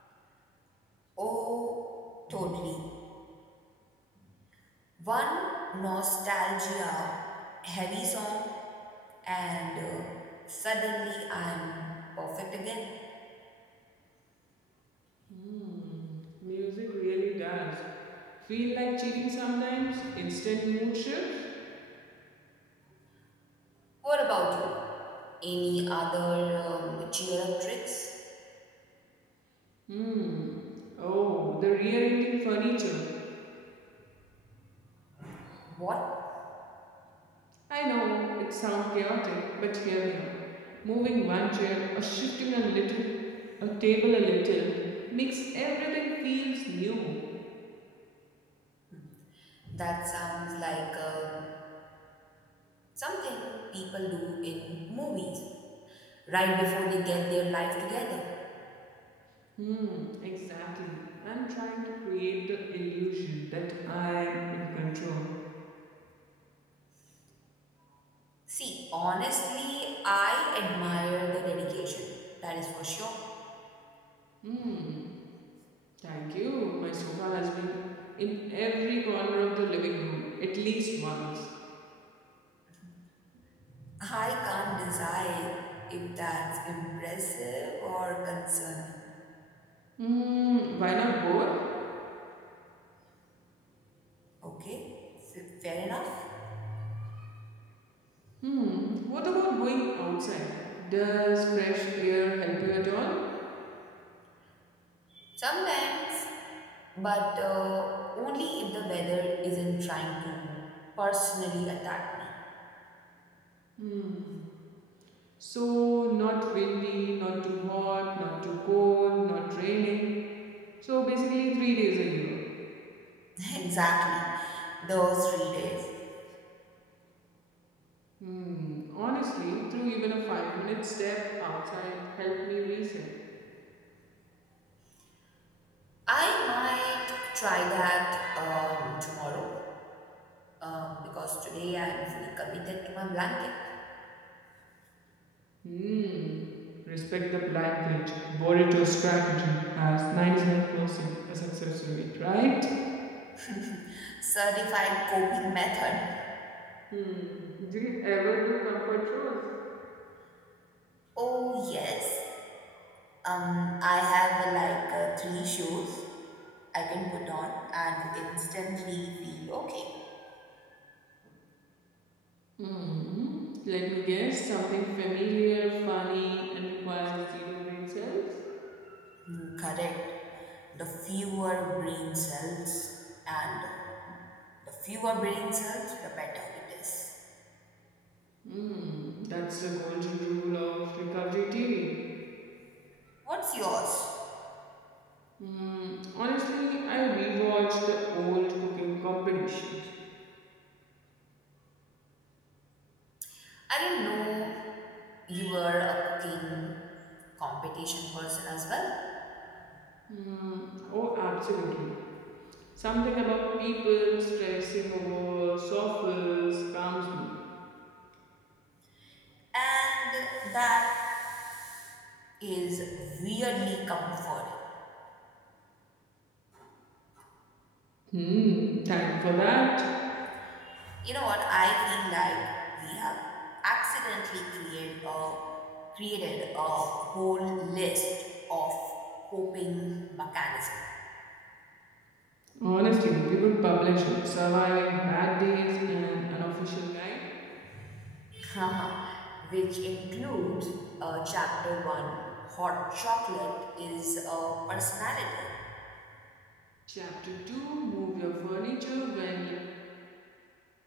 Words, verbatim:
Oh, totally. One nostalgia heavy song, and uh, suddenly I'm perfect again. Music really does. Feel like cheating sometimes? Instant mood shifts? What about you? Any other um, cheer up tricks? Hmm. Oh, the rearranging furniture. What? I know it sounds chaotic, but hear me out. Moving one chair or shifting a little, a table a little, makes everything feels new. That sounds like um, something people do in movies right before they get their life together. Hmm, exactly. I'm trying to create the illusion that I'm in control. See, honestly, I admire the dedication. That is for sure. Hmm. Thank you. My sofa has been in every corner of the living room at least once. I can't decide if that's impressive or concerning. Hmm. Why not both? Okay, f- fair enough. Hmm. What about going outside? Does fresh air help you at all? Sometimes, but uh, only if the weather isn't trying to personally attack me. Hmm. So, not windy, not too hot, not too cold, not raining. So, basically, three days a year. Exactly, those three days. Hmm. Honestly, through even a five minute step outside helped me reset. I might try that um, tomorrow um, because today I'm fully committed to my blanket. Hmm. Respect the blanket. Burrito strategy has ninety-seven percent a success rate, right? Certified coping method. Hmm. Do you ever do comfort chores? Oh, yes. Um, I have like uh, three shoes I can put on and instantly feel okay. Hmm. Let me guess something familiar, funny, and requires zero brain cells? Mm, correct. The fewer brain cells and the fewer brain cells, the better it is. Hmm. That's the golden rule of recovery T V. What's yours? Hmm. Honestly, I rewatched the old cooking competitions. I didn't know you were a cooking competition person as well. Hmm. Oh, absolutely. Something about people stressing over softwares calms me. And that is weirdly comforting. Hmm. Thank you for that. You know what? I feel like we have accidentally created a, created a whole list of coping mechanisms. Honestly, we could publish it. Surviving bad days and unofficial guide. Which includes uh, chapter one hot chocolate is a personality. Chapter two. Move your furniture when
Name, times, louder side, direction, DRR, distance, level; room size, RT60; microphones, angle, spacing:
voice 1, 1.2-1.8 2.3-2.8 5.0-7.2 7.6-8.5 9.3-10.1 10.5-11.9 12.2-12.9 19.9-20.1 24.0-24.8 25.4-28.1 35.2-36.2 42.6-42.7 48.9-49.0 49.3-51.5 53.0-55.4 55.9-58.3 68.5-72.1 72.4-73.2 83.9-85.5 85.9-89.0 94.4-94.8 95.3-97.3 105.1-106.2 107.0-110.6 111.0-112.3 123.4-125.8 136.1-139.6 140.6-143.7 153.4-156.2 161.2-162.4 163.2-166.0 166.7-169.9 170.3-170.4 170.7-170.8 178.7-180.0 180.4-182.9 183.3-183.7 184.1-184.2 184.7-187.1 193.3-194.2 203.3-204.6 205.3-206.8 207.4-209.0 210.8-210.9 219.0-219.2 219.5-221.9 222.4-224.5 226.5-226.7 227.2-227.3 230.2-233.2 233.6-235.4 235.9-238.1 238.5-238.9 239.3-240.8 247.7-252.2 252.5-255.5, right 1 dB, 5° right, -4 dB, 0.7 m, -32 dB
voice 2, 15.3-17.8 18.4-21.5 29.9-30.7 31.0-33.1 37.7-40.3 40.8-43.1 43.6-44.7 45.1-47.2 59.6-65.3 74.4-75.1 76.0-77.7 78.2-81.5 90.0-91.5 98.4-103.1 113.8-114.5 115.4-120.1 120.8-122.4 128.2-133.1 145.6-146.6 146.9-152.7 156.9-159.4 172.6-173.4 173.6-178.4 188.4-191.9 195.4-199.9 210.1-211.9 212.8-217.3 228.1-229.9 242.5-247.2 256.9-259.5, right 3 dB, 55° right, -2 dB, 0.9 m, -30 dB
7.9 x 5.4 x 2.4 m, 2.6 s
cardioid pair, 110°, 17 cm